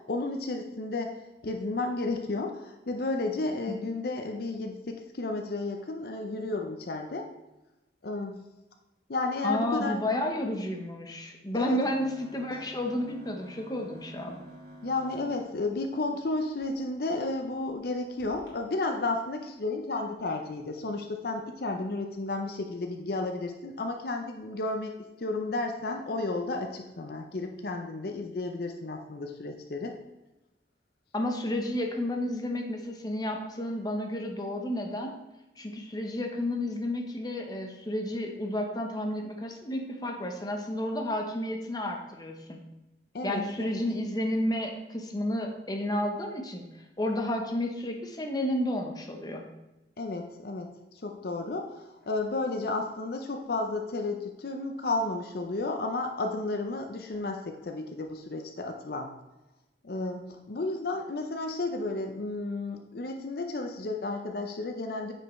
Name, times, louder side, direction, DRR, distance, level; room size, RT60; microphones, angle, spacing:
voice 1, 0.1-1.1 1.4-7.2 8.0-8.4 9.1-10.0 11.5-12.0 12.5-12.6 14.8-24.9 25.2-30.0 43.1-43.8 50.0-50.8 51.0-59.1 59.8-65.1, left 2 dB, 55° left, 4 dB, 0.6 m, -32 dB
voice 2, 9.4-14.4 31.1-35.1 35.6-42.6 43.2-46.6 47.0-49.4, left 1 dB, 20° left, 2 dB, 0.8 m, -31 dB
sound 1, 11.6-16.7 17.2-17.3 17.6-17.8 18.2-18.5, equal, 80° right, 2.5 m, -50 dB
8.9 x 5.5 x 3.2 m, 1.0 s
head